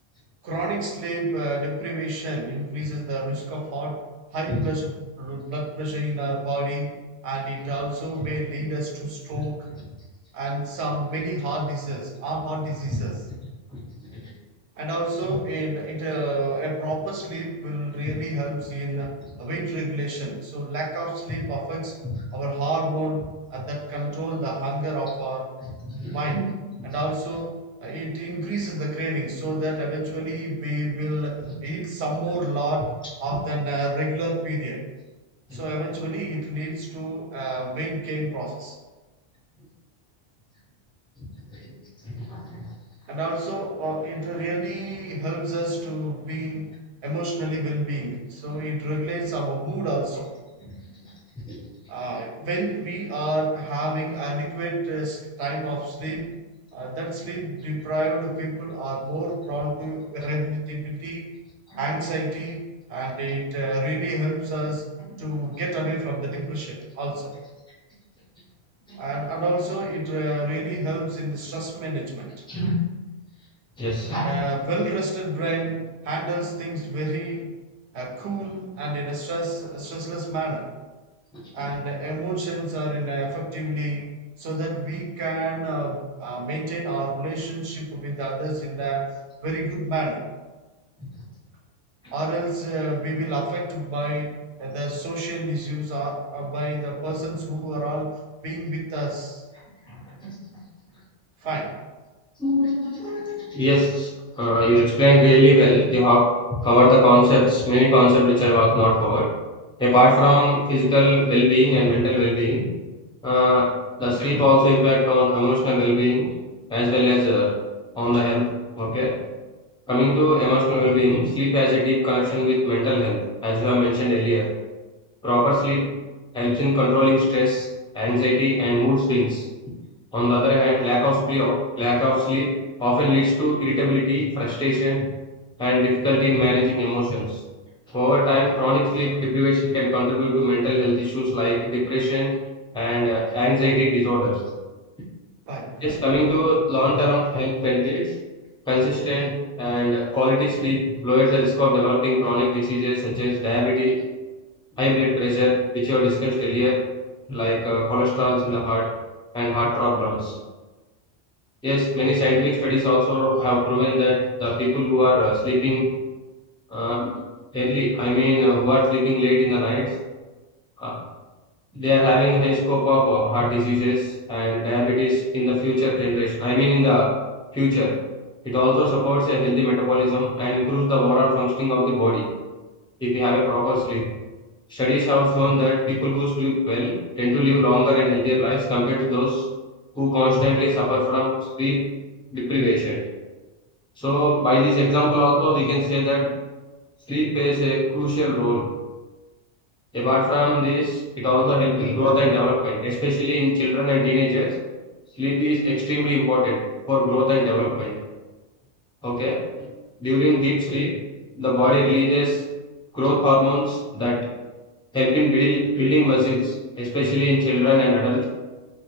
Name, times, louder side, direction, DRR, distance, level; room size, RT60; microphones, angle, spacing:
voice 1, 0.4-4.0 4.3-7.0 7.2-9.6 10.3-13.2 14.8-19.1 19.4-21.9 22.3-25.5 25.9-26.4 26.8-27.5 27.8-32.9 33.2-34.8 35.5-38.8 43.1-50.3 51.9-56.3 56.7-61.3 61.8-62.6 62.9-64.9 65.2-67.3 69.0-72.3 74.2-77.5 77.9-80.7 81.5-89.2 89.4-90.2 92.1-99.4 101.4-101.8 145.5-146.0, right 1 dB, 70° right, -1 dB, 0.9 m, -29 dB
voice 2, 25.8-26.4 26.8-26.9 35.5-35.6 41.5-41.8 42.0-42.6 50.7-50.8 51.0-51.1 51.5-51.6 61.7-61.8 68.9-69.0 72.5-72.8 73.8-74.4 81.6-81.7 99.9-100.4 102.4-104.1 104.4-109.3 109.8-112.7 113.2-113.7 114.0-116.3 116.7-117.5 117.9-119.2 119.9-124.5 125.2-125.9 126.3-127.7 127.9-129.5 130.1-132.5 132.8-135.1 135.6-137.4 137.9-142.3 142.7-144.4 145.8-148.1 148.7-154.0 154.8-156.8 157.3-158.9 159.3-160.4 161.6-165.9 166.7-167.1 167.5-169.9 170.8-171.0 171.7-177.1 177.5-178.0 178.4-182.2 183.0-184.1 184.7-189.4 189.9-191.9 192.3-193.0 194.0-196.3 197.1-198.7 199.9-204.5 205.2-206.6 206.9-207.9 209.0-209.7 210.0-210.9 211.3-212.4 212.9-214.3 214.9-218.2, left 1 dB, 5° left, -5 dB, 0.3 m, -20 dB
3.0 x 2.5 x 2.9 m, 1.2 s
omnidirectional pair, 1.2 m